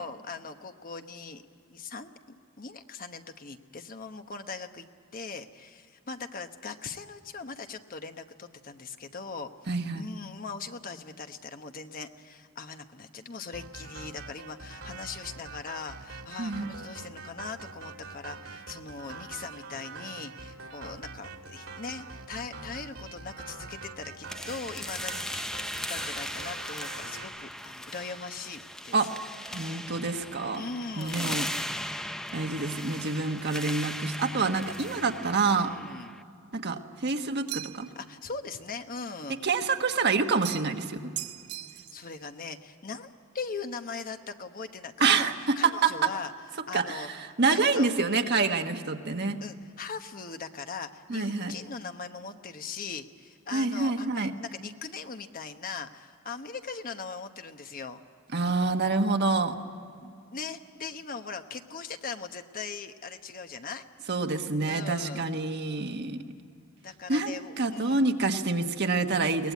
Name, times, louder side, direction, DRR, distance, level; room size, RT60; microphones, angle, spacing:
voice 1, 0.0-1.4 1.7-4.8 5.1-9.5 9.9-29.0 29.5-29.9 30.5-31.5 35.6-36.1 37.9-39.4 41.7-45.3 45.6-46.3 46.7-47.1 47.5-47.9 49.4-58.0 60.0-63.8 64.7-65.3 66.8-68.1, left 4 dB, 40° left, 7 dB, 1.0 m, -40 dB
voice 2, 9.7-10.0 16.4-16.7 28.9-29.1 29.5-30.6 31.0-31.5 32.3-35.7 36.5-37.9 39.4-41.0 45.0-46.1 46.7-49.4 51.1-51.5 53.5-54.3 58.3-59.6 64.1-66.2 67.1-69.5, right 4 dB, 50° right, 5 dB, 1.4 m, -27 dB
sound 1, 13.5-27.2, right 3 dB, 70° right, 2.4 m, -44 dB
sound 2, 24.3-36.2, equal, ahead, 0.5 m, -38 dB
sound 3, 37.5-38.0 40.4-40.8 41.2-42.1, right 15 dB, 90° right, 1.0 m, -38 dB
23.5 x 19.0 x 9.3 m, 2.4 s
head